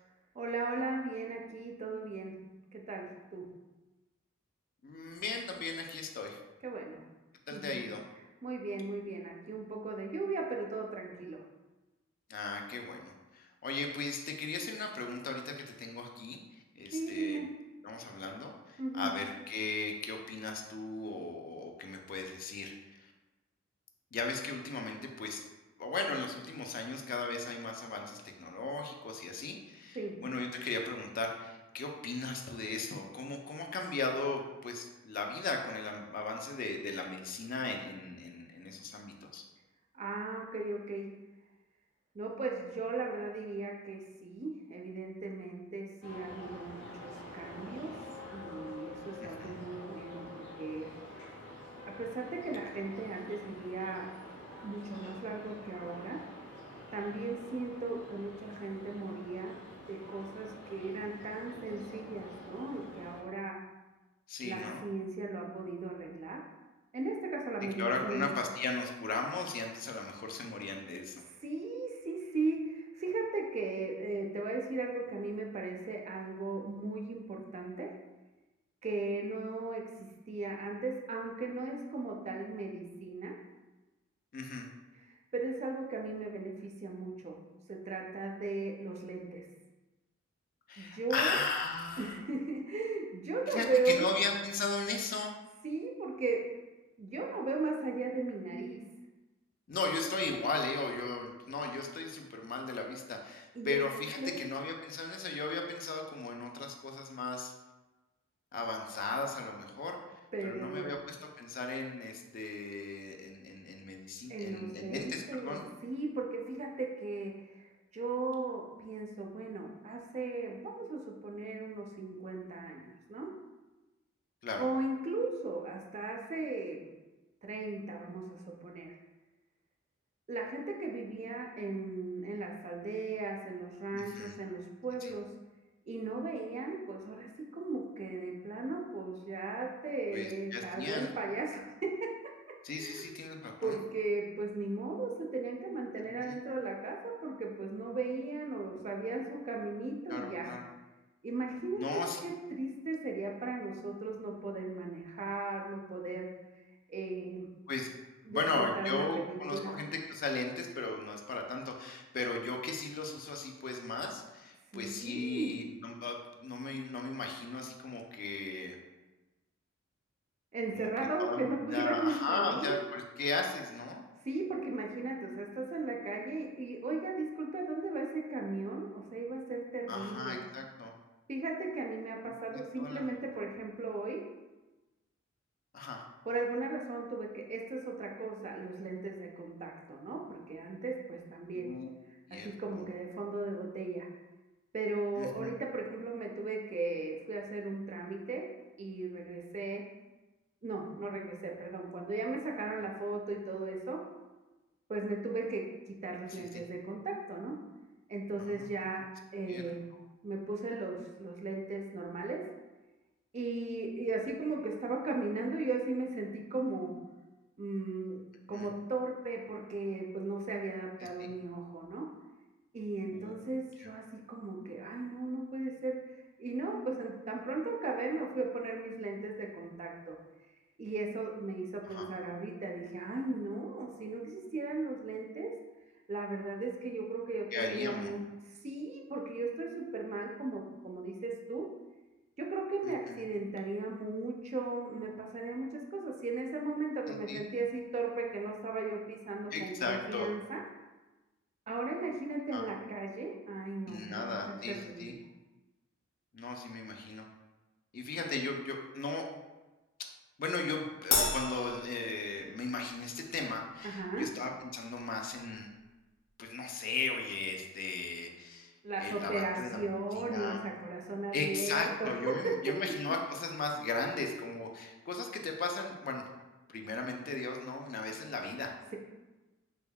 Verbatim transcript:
Hola, hola, bien aquí, todo bien. ¿Qué tal tú? Mm, bien, también aquí estoy. Qué bueno. ¿Qué tal te ha Ujú. ido? Muy bien, muy bien. Aquí un poco de lluvia, pero todo tranquilo. Ah, qué bueno. Oye, pues te quería hacer una pregunta ahorita que te tengo aquí, Sí, este, dime. estamos hablando, a ver Ujú. qué, qué opinas tú o, o qué me puedes decir. Ya ves que últimamente, pues, o bueno, en los últimos años cada vez hay más avances tecnológicos y así. Bueno, yo Sí. te quería preguntar, ¿qué opinas tú de eso? ¿Cómo, cómo ha cambiado, pues, la vida con el am- avance de, de la medicina en, en, en en esos ámbitos? Ah, okey, okey. No, pues yo la verdad diría que sí, evidentemente sí ha habido muchos cambios y eso es algo Ujú, muy bueno porque a pesar de que la gente antes vivía mucho más largo que ahora, también siento que mucha gente moría de cosas que eran tan sencillas, ¿no? Y que ahora sí, la ¿no? ciencia lo ha podido arreglar. En este caso, la De que ahora con una medicina. pastilla nos curamos y antes a lo mejor se morían de eso. Sí, sí, sí. Fíjate que, eh, te voy a decir algo que a mí me parece algo muy importante, que no existía antes, aunque no es como tal medicina, Ujú. pero es algo que a mí me beneficia mucho. Se trata de los lentes. Yo Ah, yo no fíjate que no veo. había pensado en eso. Sí, porque yo no veo más allá de mi nariz. No, yo estoy igual, eh, o yo no, yo estoy súper mal de la vista, Y pero fíjate que no había entonces pensado en eso, yo había pensado como en otras cosas más avanzadas a lo mejor, pero no me había pero puesto a pensar en, este, en en en medicina en en los en lentes, perdón. lentes, sí, porque fíjate que yo pienso, bueno, hace, vamos a suponer unos cincuenta años, ¿no? Claro. O incluso hasta hace treinta, vamos a suponer. La gente que vivía en en las aldeas, en los Ujú. ranchos, en los Sí, sí. pueblos, y no veían, pues, ahora sí como que de plano, pues, ya Pues, te ya pagó el hacían. payaso, Sí, sí, sí, tienes razón. porque, pues, ni modo, se tenían que mantener Ujú. adentro de la casa porque, pues, no veían o sabían su caminito y Claro, ya. claro. Imagínate No, sí. qué triste sería para nosotros no poder manejar, no poder, eh, Pues, bueno, disfrutar una yo conozco película. gente que usa lentes, pero no es para tanto, pero yo que sí los uso así, pues, más, pues sí, Sí. no ah, no me no me imagino así como que como que Encerrado, toda que mi no vida pudieras ni ajá, o sea, salir. pues, ¿qué haces, no? Sí, porque imagínate, o sea, estás en la calle y: "Oiga, disculpe, ¿a dónde va ese camión?". O sea, iba a ser Ajá, terrible. exacto. Fíjate que a mí me ha pasado Tienes toda la simplemente, por razón. ejemplo, hoy, Ajá, por alguna razón tuve que esta es otra cosa, los lentes de contacto, ¿no? Porque antes, pues, también, uh, así como cierto. que de fondo de botella. Pero Ujú. ahorita, por ejemplo, me tuve que fui a hacer un trámite y regresé. No, no regresé, perdón. Cuando ya me sacaron la foto y todo eso, pues me tuve que quitar los Sí, sí. lentes de contacto, ¿no? Entonces Ah, ya, eh, cierto. me puse los los lentes normales y y así como que estaba caminando, yo así me sentí como, mm, como Mm, torpe porque, pues, no se había sí, adaptado sí. mi ojo, ¿no? Y Uh, entonces yo así como que: "Ay, no, no puede ser". Y no, pues, en tan pronto acabé, me fui a poner mis lentes de contacto. Y eso me hizo ajá. pensar ahorita, dije: "Ay, no, si no existieran los lentes, la verdad es que yo creo que yo ¿Qué tendría haríamos? mu". Sí, porque yo estoy súper mal, como como dices tú. Yo creo que me Ujú. accidentaría mucho, me pasarían muchas cosas. Si en ese momento que Sí, me sí. sentí así torpe, que no estaba yo pisando con Exacto. confianza, ahora imagínate en Ah, la calle, ay no, debe nada. ser Sí, sí, sí. terrible. No, sí me imagino. Y fíjate, yo yo no, bueno, yo, eh, cuando, eh, me imaginé este tema, yo Ajá, estaba pensando más en, pues, no sé, oye, este, las el avance de la medicina. operaciones a corazón abierto. Exacto, yo me yo me imaginaba cosas más grandes, como cosas que te pasan, bueno, primeramente Dios, ¿no?, una vez en la vida. Sí.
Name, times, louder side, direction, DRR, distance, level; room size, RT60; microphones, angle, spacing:
voice 1, 0.3-3.5 6.6-7.0 7.5-7.8 8.4-11.4 16.9-17.5 18.8-19.1 29.9-30.2 39.9-41.2 42.1-48.0 48.3-50.9 51.9-54.1 54.6-56.2 56.9-59.6 59.9-63.6 64.4-66.4 66.9-68.3 71.4-78.0 78.8-83.4 85.3-87.4 87.7-89.5 90.8-91.4 92.0-94.1 95.6-96.5 97.0-98.9 103.5-103.7 104.2-104.5 110.3-111.0 114.3-123.4 124.6-126.9 127.4-129.0 130.3-135.3 135.9-142.3 142.7-143.2 143.6-150.5 151.2-156.3 156.9-157.5 158.3-159.8 164.7-165.6 170.5-172.8 174.3-180.4 181.3-184.3 186.3-191.7 192.3-194.1 194.7-198.5 198.8-199.9 200.6-204.1 204.9-207.6 208.1-209.9 210.2-212.5 213.3-217.0 217.6-222.1 222.7-226.1 226.4-230.2 230.8-235.6 236.1-238.2 238.6-241.7 242.4-250.6 251.7-255.2 263.8-264.3 268.8-272.8, right 3 dB, 35° right, 1 dB, 0.4 m, -37 dB
voice 2, 4.8-6.4 7.5-8.0 12.3-16.4 16.8-17.4 17.8-23.1 24.1-25.4 25.8-39.4 49.2-49.5 64.3-64.8 67.8-71.2 84.3-84.7 90.7-92.2 93.5-95.3 99.7-107.5 108.5-110.0 110.4-115.6 124.4-124.6 133.9-134.4 135.0-135.1 140.1-141.1 142.6-143.8 146.2-146.4 150.1-150.6 151.8-152.3 157.7-157.9 158.3-168.8 170.7-170.9 171.2-174.0 179.9-180.9 182.3-183.0 185.7-186.0 191.5-191.9 192.3-192.8 195.2-195.5 206.3-206.6 208.4-208.7 209.5-209.6 218.5-218.7 221.2-221.3 223.1-223.4 223.8-223.9 231.9-232.1 237.5-238.1 242.8-243.2 247.1-247.4 249.5-250.3 252.5-252.7 253.9-255.1 256.3-257.3 257.9-259.3 260.4-265.7 266.4-268.7 269.0-270.6 271.3-276.2 276.7-278.7, left 3 dB, 45° left, 3 dB, 0.4 m, -37 dB
sound 1, 46.0-63.2, left 1 dB, 60° left, 1.1 m, -48 dB
Crash cymbal, 261.1-262.8, left 4 dB, 85° left, 0.6 m, -32 dB
3.4 x 3.3 x 2.2 m, 1.1 s
head